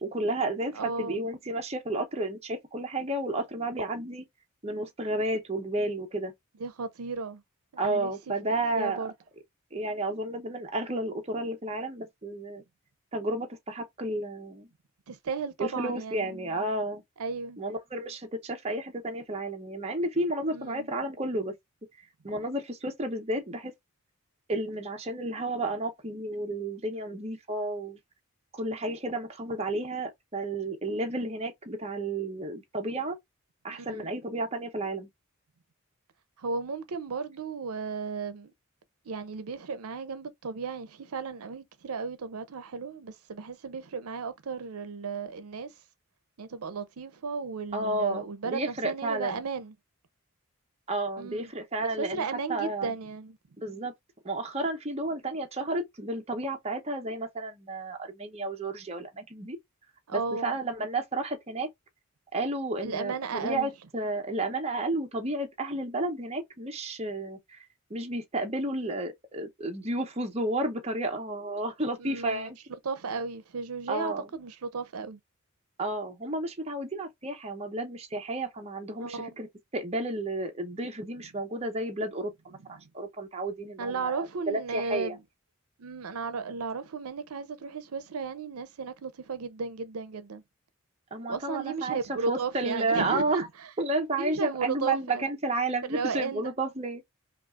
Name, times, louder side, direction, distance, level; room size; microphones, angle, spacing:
voice 1, 0.0-4.2 4.6-6.3 7.8-9.0 9.7-12.6 13.1-14.7 15.6-17.0 17.6-21.6 22.2-23.7 24.5-28.0 28.5-33.2 33.6-35.1 47.7-49.4 50.9-52.9 53.6-53.9 54.2-59.6 60.1-61.7 62.3-72.6 73.9-74.3 75.8-79.5 79.7-85.2 91.1-93.5 93.8-97.0, right 2 dB, 30° right, 0.7 m, -32 dB
voice 2, 0.7-1.2 6.6-7.4 7.8-8.3 8.7-9.1 15.1-16.4 17.2-17.6 20.5-20.9 33.7-34.1 36.4-38.5 39.1-45.7 46.4-49.7 51.2-51.5 52.0-53.4 60.1-60.5 62.8-63.7 72.0-72.5 72.8-75.2 79.0-79.3 82.7-82.9 83.8-85.2 85.8-90.4 91.3-93.4 94.2-95.3 95.9-96.5, right 4 dB, 80° right, 0.6 m, -34 dB
5.2 x 2.4 x 2.4 m
head